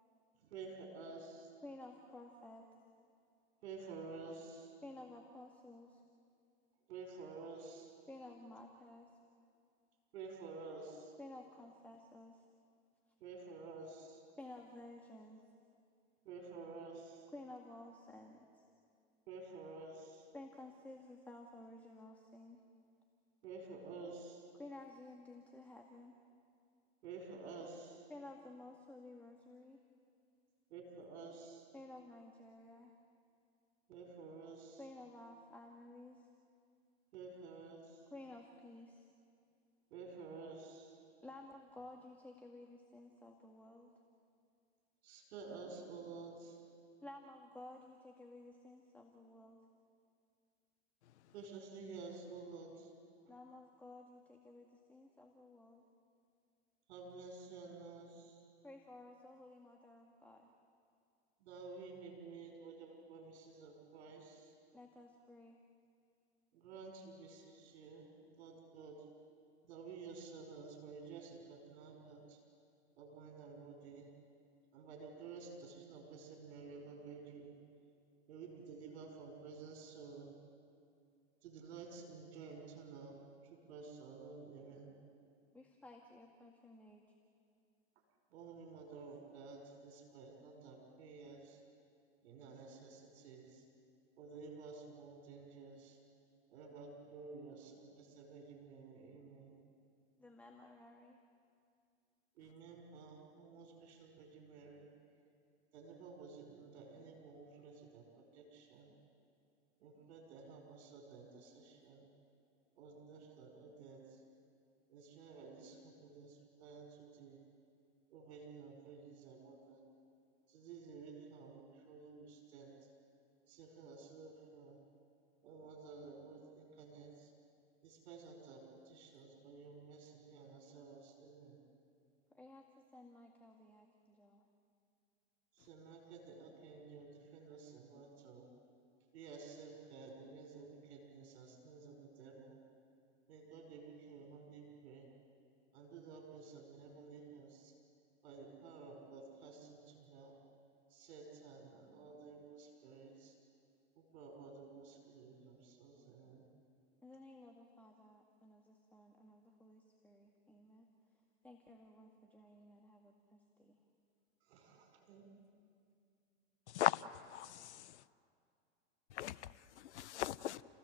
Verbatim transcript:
Pray for us. Queen of prophets, Pray for us. Queen of apostles, Pray for us. Queen of martyrs, Pray for us. Queen of confessors, Pray for us. Queen of virgins, Pray for us. Queen of all saints, Pray for us. Queen conceived without original sin, Pray for us. Queen assumed into heaven, Pray for us. Queen of the Most Holy Rosary, Pray for us. Queen of Nigeria, Pray for us. Queen of our families, Pray for us. Queen of peace, Pray for us. Lamb of God, you take away the sins of the world. Spare us, O Lord. Lamb of God, you take away the sins of the world. Graciously hear us, O Lord. Lamb of God, you take away the sins of the world. Have mercy on us, Pray for us, O Holy Mother of God. that we may be made worthy of the promises of Christ. Let us pray. Grant, we beseech you, Lord God, that we your servants may rejoice in continual health of mind and body, and by the glorious intercession of Blessed Mary, ever Virgin, may we be delivered from present sorrow, to delight in joy eternal, through Christ our Lord. Amen. We fly to your patronage. O Holy Mother of God, despise not our prayers in our necessities, but deliver us from all dangers. Ever glorious, Blessed Virgin Mary. Amen. The Memorare. Remember, O most gracious Virgin Mary, that never was it known that anyone who fled to thy protection, implored thy help or sought thy intercession, was left unaided. Inspired by this confidence, we fly unto thee, O Virgin of Virgins, thy Mother. To thee do we come, before thee we stand, sinful and sorrowful. O Mother of the Word incarnate, despise not our petitions, but in your mercy hear and answer us. Amen. Prayer to Saint Michael the Archangel. Saint Michael the Archangel, defend us in battle. Be our safeguard against the wickedness and snares of the devil. May God the wicked we humbly pray, and do thou, Prince of the heavenly host, by the power of God cast into hell Satan and all the evil spirits who prowl about the world seeking the ruin of souls. Amen. In the name of the Father, and of the Son, and of the Holy Spirit. Amen. Thank you everyone for joining, and have a blessed day. Amen.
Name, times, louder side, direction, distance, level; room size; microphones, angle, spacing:
voice 1, 0.4-1.5 3.6-4.7 6.9-7.9 10.1-11.1 13.2-14.2 16.3-17.3 19.3-20.3 23.4-24.5 27.0-28.1 30.7-31.7 33.9-34.8 37.1-38.0 39.9-41.0 45.0-46.6 51.3-52.9 53.3-53.4 56.9-58.4 61.4-64.5 66.5-69.1 69.6-72.4 73.0-74.1 74.7-77.5 78.3-80.3 81.4-84.9 88.3-91.6 92.2-93.6 94.2-96.0 96.5-99.6 102.4-104.9 105.7-108.0 108.3-108.9 109.8-112.1 112.8-114.2 114.9-117.4 118.1-119.8 120.5-122.8 123.5-124.8 125.4-127.3 127.8-131.6 135.6-138.5 139.1-142.6 143.3-145.1 145.7-147.7 148.2-150.4 150.9-153.3 154.0-156.4 164.5-165.3, right 4 dB, 65° right, 5.4 m, -52 dB
voice 2, 1.6-2.7 4.8-6.0 8.1-9.1 11.2-12.4 14.4-15.4 17.3-18.6 20.3-22.6 24.6-26.1 28.1-29.8 31.7-32.9 34.8-36.3 38.1-39.0 41.2-43.9 47.0-49.6 53.3-55.8 58.6-60.5 64.7-65.6 85.5-87.0 100.2-101.2 132.3-134.4 157.0-160.9 161.4-163.8, left 2 dB, 5° left, 1.9 m, -55 dB
voice 3, 166.7-168.0 169.1-170.6, left 12 dB, 75° left, 0.8 m, -39 dB
30.0 x 16.5 x 7.8 m
hypercardioid pair, 110°, 34 cm